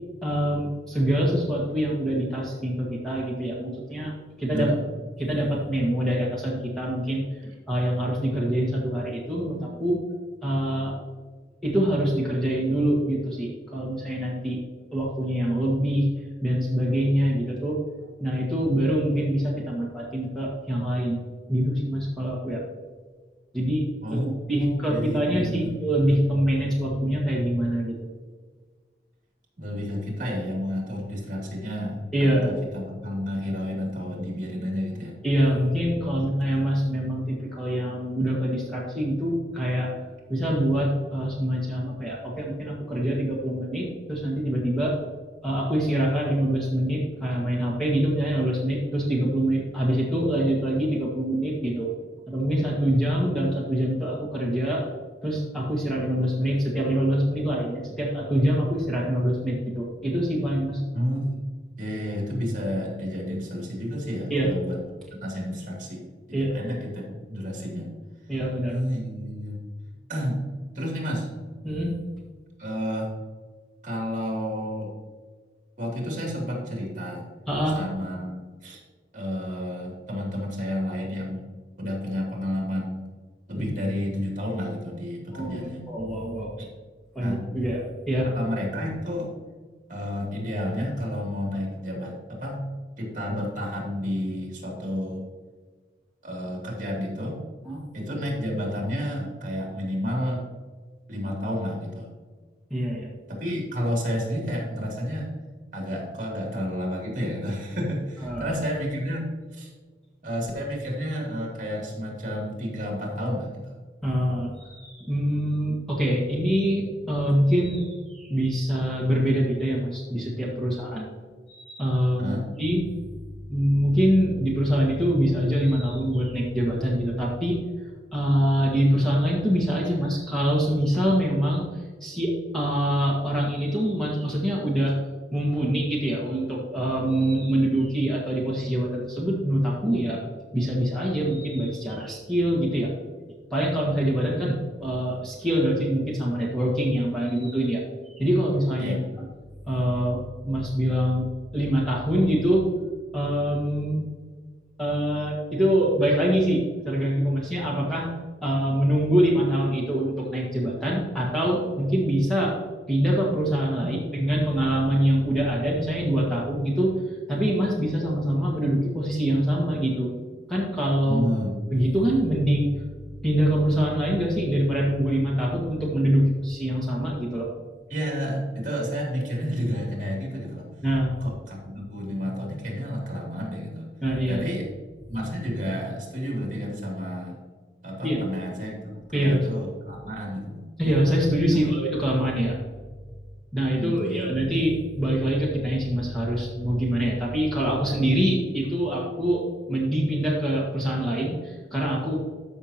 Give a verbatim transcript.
Mmm, segala sesuatu yang udah di-tasking ke kita gitu ya, maksudnya kita dap Mhm. kita dapat memo dari atasan kita mungkin, eee, yang harus dikerjain satu hari itu, menurut aku, eee, itu harus dikerjain dulu gitu sih. Kalau misalnya nanti waktunya yang lebih dan sebagainya gitu tuh, nah itu baru mungkin bisa kita manfaatin ke yang lain, gitu sih Mas kalau aku ya. Jadi lebih ke kitanya Oke. sih, lebih ke manage waktunya kayak gimana gitu. Lebih ke kita ya yang mengatur distraksinya, apakah Iya. kita bakal ngehirauin atau dibiarin aja gitu ya? Iya, mungkin kalau misalnya Mas memang tipikal yang mudah kedistraksi gitu, kayak bisa buat, eee, semacam apa ya, oke mungkin aku kerja tiga puluh menit, terus nanti tiba-tiba, eee, aku istirahat lima belas menit kayak main HP gitu misalnya lima belas menit, terus tiga puluh menit habis itu lanjut lagi tiga puluh menit gitu. Atau mungkin satu jam, dalam satu jam itu aku kerja, terus aku istirahat lima belas menit, setiap lima belas menit lah ini, setiap satu jam aku istirahat lima belas menit gitu. Itu sih paling Mas. Mmm, iya iya, itu bisa dijadiin solusi juga sih ya, Iya. eee, buat ngatasin distraksi, jadi Iya. pendek gitu durasinya. Iya benar. Oh, iya iya. Terus nih Mas Mhm. eee, kalau waktu itu saya sempat cerita Heeh. sama, eee, teman-teman saya yang lain yang udah punya pengalaman lebih dari tujuh tahun lah gitu di Oh, pekerjaannya. wow wow, Nah, panjang juga ya. Iya. kata mereka itu, eee, idealnya kalau mau naik jabat apa, kita bertahan di suatu eee, kerjaan itu, Mmm. itu naik jabatannya kayak minimal lima tahun lah gitu. Iya iya. Tapi kalau saya sendiri kayak ngerasanya agak kok agak terlalu lama gitu ya gitu. Karena Eee saya mikirnya eee, saya mikirnya, eee, kayak semacam tiga, empat tahun lah gitu. Eee, mmm, oke ini, eee, mungkin bisa berbeda-beda ya Mas, di setiap perusahaan. Eee, Heeh. jadi mungkin di perusahaan itu bisa aja lima tahun buat naik jabatan gitu, tapi, eee, di perusahaan lain tuh bisa aja Mas, kalau semisal memang si, eee, orang ini tuh mak maksudnya udah mumpuni gitu ya untuk, eee, mem menduduki atau di posisi jabatan tersebut, menurut aku ya bisa-bisa aja mungkin baik secara skill gitu ya. Paling kalau misalnya jabatan kan, eee, skill berarti mungkin sama networking yang paling dibutuhin ya. Jadi kalau misalnya, Iya. eee, Mas bilang lima tahun gitu, mmm, eee, itu balik lagi sih, tergantung Masnya apakah, eee, menunggu lima tahun itu untuk naik jabatan atau mungkin bisa pindah ke perusahaan lain dengan pengalaman yang udah ada misalnya dua tahun gitu, tapi Mas bisa sama-sama menduduki posisi yang sama gitu. Kan kalau Oh. begitu kan mending pindah ke perusahaan lain nggak sih daripada nunggu lima tahun untuk menduduki posisi yang sama gitu loh. Iya, itu saya mikirnya juga kayak gitu gitu loh. Nah. Kok kan nunggu lima tahun ini kayaknya kelamaan deh gitu. Nah iya. Jadi Masnya juga setuju berarti kan sama apa, Iya. pandangan saya gitu, kalau Iya. itu kelamaan gitu. Iya, saya setuju sih kalau itu kelamaan ya. Nah itu ya Oke. berarti balik lagi ke kitanya sih Mas, harus mau gimana ya. Tapi kalau aku sendiri, itu aku mending pindah ke perusahaan lain, karena aku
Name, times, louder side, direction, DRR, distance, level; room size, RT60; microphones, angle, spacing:
voice 1, 0.2-4.1 4.4-4.7 5.2-7.2 7.7-10.0 10.4-11.0 11.6-14.6 14.9-16.1 16.4-17.8 18.2-21.2 21.5-22.6 23.5-23.8 24.1-27.9 32.1-32.5 35.2-39.9 40.3-45.0 45.4-51.9 52.3-54.8 55.2-60.8 64.3-64.5 66.3-66.5 68.3-68.7 71.6-71.9 77.5-77.8 85.3-86.5 87.2-87.8 88.1-88.3 97.7-97.8 102.7-103.1 108.2-108.5 114.0-121.1 121.5-122.3 122.6-122.8 123.5-127.6 128.1-135.0 135.3-140.2 140.5-142.9 143.5-148.9 149.6-151.3 151.5-152.7 153.1-154.1 154.8-158.1 158.4-162.6 162.9-170.1 170.5-171.2 171.7-172.8 173.2-177.5 180.8-181.2 184.0-184.4 188.0-188.2 189.1-189.5 190.8-192.6 193.5-202.1, equal, 5° left, -5 dB, 1.6 m, -24 dB
voice 2, 24.0-25.7 26.1-26.2 29.6-35.2 36.2-36.3 60.9-61.4 61.8-64.8 65.1-66.0 66.3-67.0 67.3-67.9 68.7-69.6 70.1-70.4 70.7-71.3 72.6-73.1 73.8-74.9 75.8-77.2 77.8-78.8 79.1-81.5 81.8-83.1 83.5-85.8 86.6-86.7 87.2-87.4 88.2-89.3 89.9-92.7 93.0-95.2 96.2-97.4 97.9-100.4 101.1-102.1 103.3-105.3 105.7-109.7 110.2-113.7 122.2-122.5 144.3-144.4 148.8-149.2 163.8-164.0 171.1-171.5 177.9-180.7 181.2-183.9 184.3-184.6 185.1-187.4 187.8-190.6 191.5-191.7 193.8-194.5, equal, 45° right, -2 dB, 2.8 m, -31 dB
13.5 x 5.9 x 2.9 m, 1.4 s
head